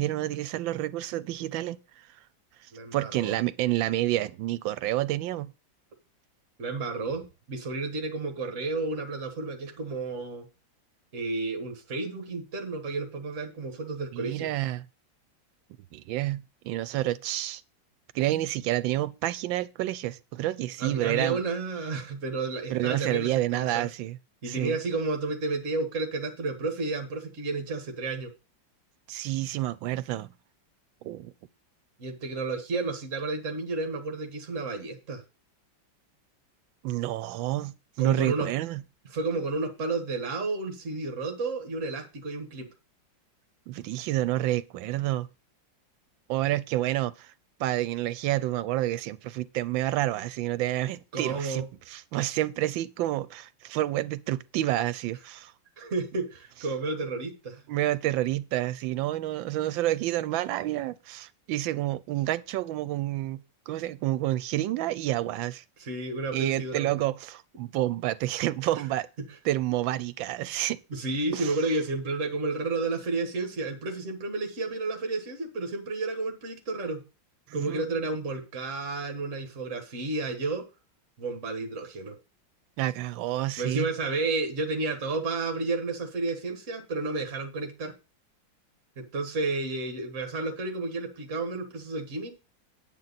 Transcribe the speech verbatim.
Dieron a utilizar los recursos digitales. La Porque en la, embarró. en la media ni correo teníamos. La embarró. Mi sobrino tiene como correo una plataforma que es como eh, un Facebook interno para que los papás vean como fotos del colegio. Mira, mira. Y nosotros, ch, creo que ni siquiera teníamos página del colegio. O creo que sí, Hab- pero Había era, una, pero la- pero que no estaba terrible servía de nada desactualizada. así. Y tenía Sí, así como tú te metías a buscar el catastro de profe y eran profes que habían echado hace tres años. sí, sí me acuerdo. Uh, Y en tecnología, no sé si te acuerdas también, yo una vez me acuerdo que hice una ballesta. no, no Como con unos, recuerdo. fue como con unos palos de lado, un C D roto y un elástico y un clip. Brígido, no recuerdo. Ahora es que bueno, para tecnología tú me acuerdo que siempre fuiste medio raro, así que no te voy a mentir. Vos ¿Cómo? siempre, vos siempre así como fue web destructiva, así. Como medio terrorista. Medio terrorista, así, no, no, nosotros aquí normal, ah, mira, hice como un gancho como con, ¿cómo se llama? Como con jeringa y agua, así. Sí, una Y este presión. loco, bomba, te, bomba termobárica, así. Sí, sí, me acuerdo que siempre era como el raro de la feria de ciencias. El profe siempre me elegía para ir a la feria de ciencias, pero siempre yo era como el proyecto raro. Como que el Ujú. otro era un volcán, una infografía, yo, bomba de hidrógeno. La cagó, Me encima sí. esa vez yo tenía todo para brillar en esa feria de ciencias, pero no me dejaron conectar. Entonces, eh, me pasaban los cabros y como que yo le explicaba menos el proceso químico.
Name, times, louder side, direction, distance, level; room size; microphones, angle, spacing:
voice 1, 0.0-1.8 2.9-5.5 14.1-14.8 15.9-17.6 18.1-21.4 22.7-24.2 24.5-24.7 29.1-30.3 31.0-31.3 36.8-38.8 43.7-45.3 46.3-47.3 47.6-55.5 57.7-63.4 63.7-65.6 66.3-69.1 69.4-70.8 71.3-71.5 77.5-77.8 82.8-83.9, right 15 dB, 85° right, 1.4 m, -29 dB
voice 2, 2.7-3.4 6.6-10.5 11.1-14.5 20.8-23.9 24.4-28.3 32.0-35.2 38.0-38.5 39.1-42.7 51.1-51.7 55.8-57.6 65.8-67.0 69.2-69.3 70.9-77.0 77.5-80.6 81.2-82.2 83.6-87.9 89.0-92.3, right 3 dB, 40° right, 1.9 m, -31 dB
9.1 x 7.8 x 4.1 m
omnidirectional pair, 2.0 m